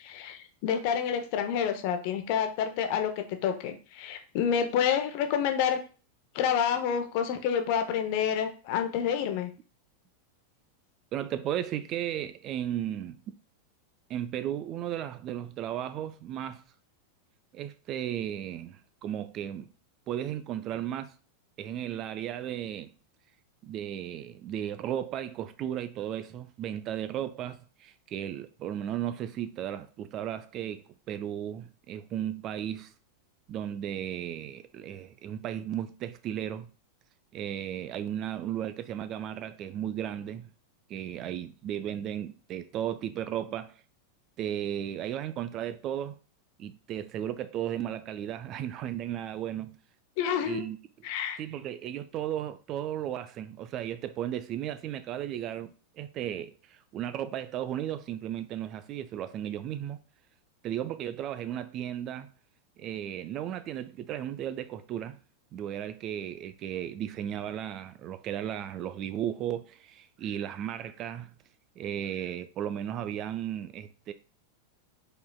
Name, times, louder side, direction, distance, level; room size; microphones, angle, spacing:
voice 1, 0.0-5.8 6.3-9.5 50.2-50.6 51.0-51.4, left 8 dB, 45° left, 0.8 m, -28 dB
voice 2, 11.1-13.3 14.1-16.6 17.5-19.7 20.1-21.1 21.6-22.9 23.6-32.9 33.5-36.7 37.3-40.5 40.9-43.7 44.4-46.1 46.6-49.8 50.4-50.8 51.4-60.0 60.6-62.3 62.8-65.2 65.5-71.3 71.8-74.1, right 10 dB, 35° right, 0.4 m, -35 dB
4.9 x 4.2 x 2.3 m
figure-of-eight pair, 90°, 0 cm